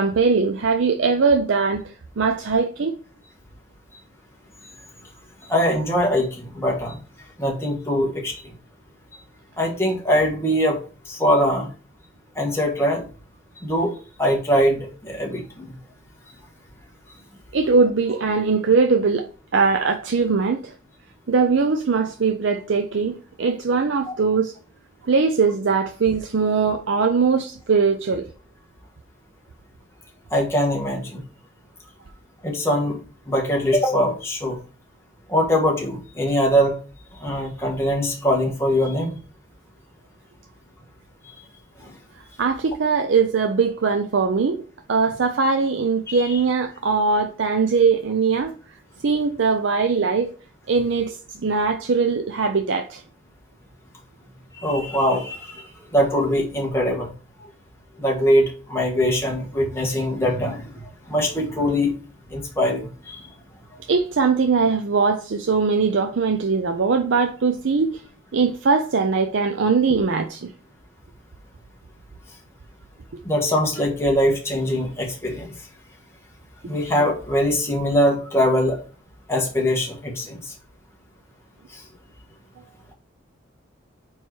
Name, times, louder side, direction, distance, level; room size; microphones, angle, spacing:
voice 1, 0.0-1.8 2.2-2.9 17.5-20.7 21.3-24.5 25.0-28.2 42.4-44.6 44.9-48.8 49.0-50.3 50.7-53.0 63.9-68.0 68.3-70.5, right 4 dB, 70° right, 0.5 m, -21 dB
voice 2, 5.5-7.0 7.4-8.4 9.6-10.8 11.1-11.7 12.3-13.0 13.6-13.9 14.2-15.7 30.3-31.2 32.4-33.0 33.3-34.6 35.3-36.8 37.2-39.2 41.8-41.9 46.1-46.4 54.5-57.1 58.0-61.9 62.3-63.3 73.2-75.5 76.7-78.8 79.3-80.5 81.7-81.8, equal, 15° left, 1.4 m, -22 dB
4.7 x 4.6 x 4.5 m
head